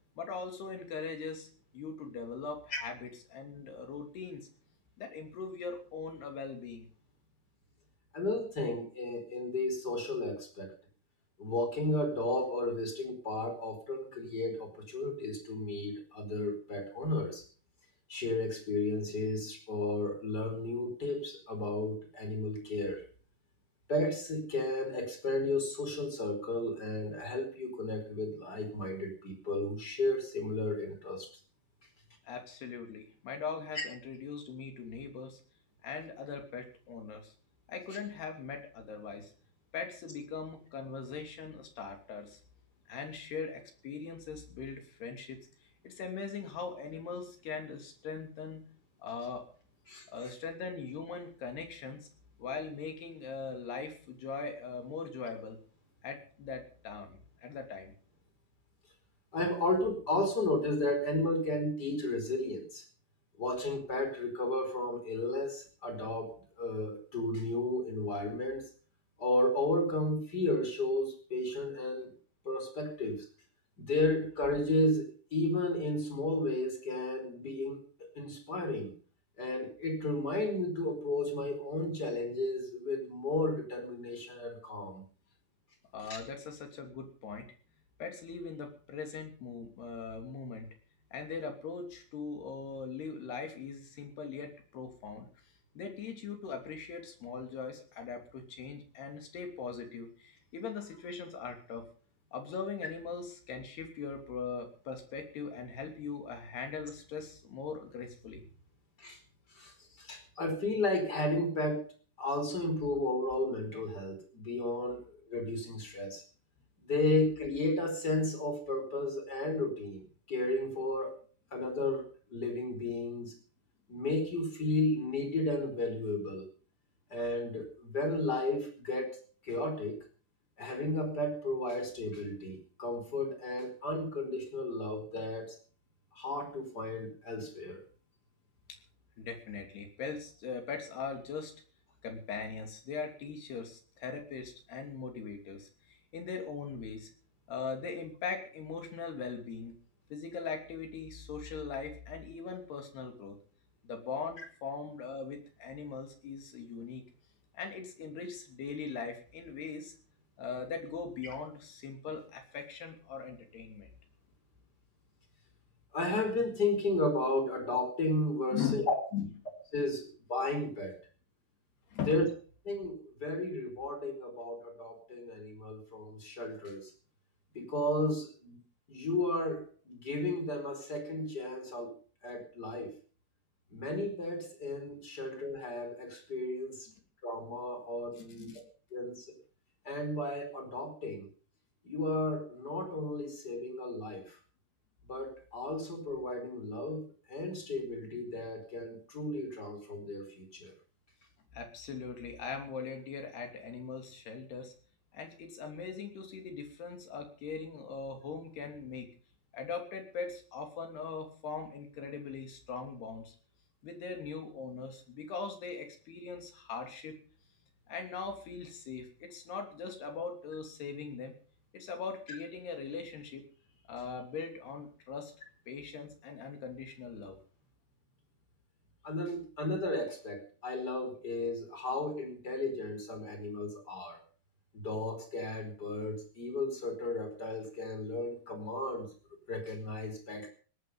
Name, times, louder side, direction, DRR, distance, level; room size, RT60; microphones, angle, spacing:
voice 1, 0.2-1.5 1.7-4.5 5.0-6.9 32.2-35.4 35.8-37.3 37.7-39.3 39.7-42.4 42.9-45.5 45.8-48.6 49.0-49.4 50.1-52.1 52.4-55.6 56.0-57.9 85.9-87.5 88.0-90.7 91.1-95.3 95.7-101.9 102.3-108.5 139.2-141.5 142.0-147.1 147.5-149.8 150.1-153.4 153.8-157.1 157.5-159.9 160.4-163.9 168.5-168.8 169.1-169.3 171.9-172.2 188.2-188.6 201.5-204.7 205.1-209.1 209.5-213.4 213.8-217.2 217.9-221.3 221.7-223.5 223.9-225.3 225.7-227.4, left 5 dB, 80° left, 5 dB, 5.1 m, -41 dB
voice 2, 8.1-10.7 11.4-17.4 18.1-23.0 23.9-31.3 49.9-50.0 59.3-62.8 63.4-66.3 66.6-68.6 69.2-72.1 72.4-73.2 73.8-77.8 78.1-78.9 79.4-85.0 86.1-86.2 109.0-109.2 109.5-111.9 112.2-116.2 116.8-121.2 121.5-123.4 123.9-126.5 127.1-129.2 129.4-130.0 130.6-135.6 136.1-137.8 165.9-169.0 169.7-171.0 172.1-172.3 172.6-176.9 177.5-178.6 178.9-182.0 182.2-182.9 183.7-186.9 187.2-188.5 188.9-189.4 189.8-191.3 191.8-194.4 195.0-200.7 229.0-234.2 234.7-239.1 239.5-240.5, left 2 dB, 25° left, 6 dB, 5.0 m, -33 dB
18.5 x 12.0 x 5.6 m, 0.40 s
omnidirectional pair, 4.6 m